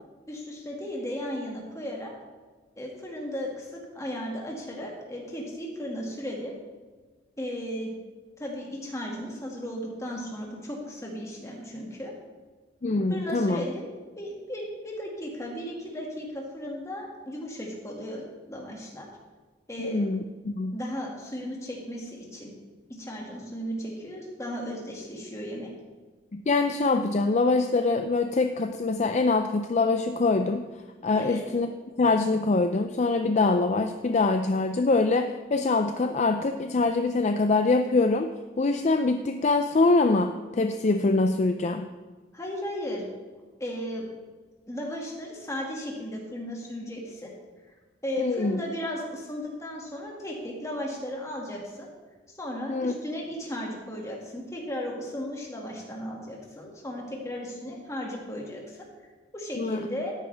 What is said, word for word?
üst üste değil de yan yana koyarak e, fırında kısık ayarda açarak e, tepsiyi fırına sürelim. E, tabii iç harcımız hazır olduktan sonra, bu çok kısa bir işlem çünkü. Hmm, fırına tamam. sürelim. Bir, bir, bir dakika, bir iki dakika fırında yumuşacık oluyor lavaşlar. E, hmm. Daha suyunu çekmesi için, iç harcın suyunu çekiyoruz, daha özdeşleşiyor yemek. Yani şey yapacağım, lavaşları böyle tek katı, mesela en alt katı lavaşı koydum. Evet. Üstüne iç harcını koydum. Sonra bir daha lavaş, bir daha iç harcı. Böyle beş altı kat artık iç harcı bitene kadar yapıyorum. Bu işlem bittikten sonra mı tepsiyi fırına süreceğim? Hayır hayır. Ee, lavaşları sade şekilde fırına süreceksin. Ee, hmm. Fırında biraz ısındıktan sonra tek tek lavaşları alacaksın. Sonra hmm. üstüne iç harcı koyacaksın. Tekrar o ısınmış lavaştan alacaksın. Sonra tekrar üstüne harcı koyacaksın. Bu şekilde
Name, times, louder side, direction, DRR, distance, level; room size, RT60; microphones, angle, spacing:
voice 1, 0.3-2.1 2.8-6.5 7.4-7.9 8.4-12.1 13.1-13.9 14.2-18.2 18.5-19.1 19.7-20.0 20.7-22.5 22.9-25.7 31.1-31.4 42.3-43.1 43.6-44.1 44.7-47.3 48.0-51.9 52.4-58.9 59.3-60.1, equal, 15° left, -2 dB, 2.0 m, -35 dB
voice 2, 12.8-13.6 19.8-20.8 26.3-30.7 31.0-31.7 32.0-38.3 38.6-41.9 48.2-48.6 52.7-52.9 59.6-59.9, left 3 dB, 40° left, 7 dB, 0.4 m, -24 dB
13.0 x 9.8 x 3.4 m, 1.3 s
head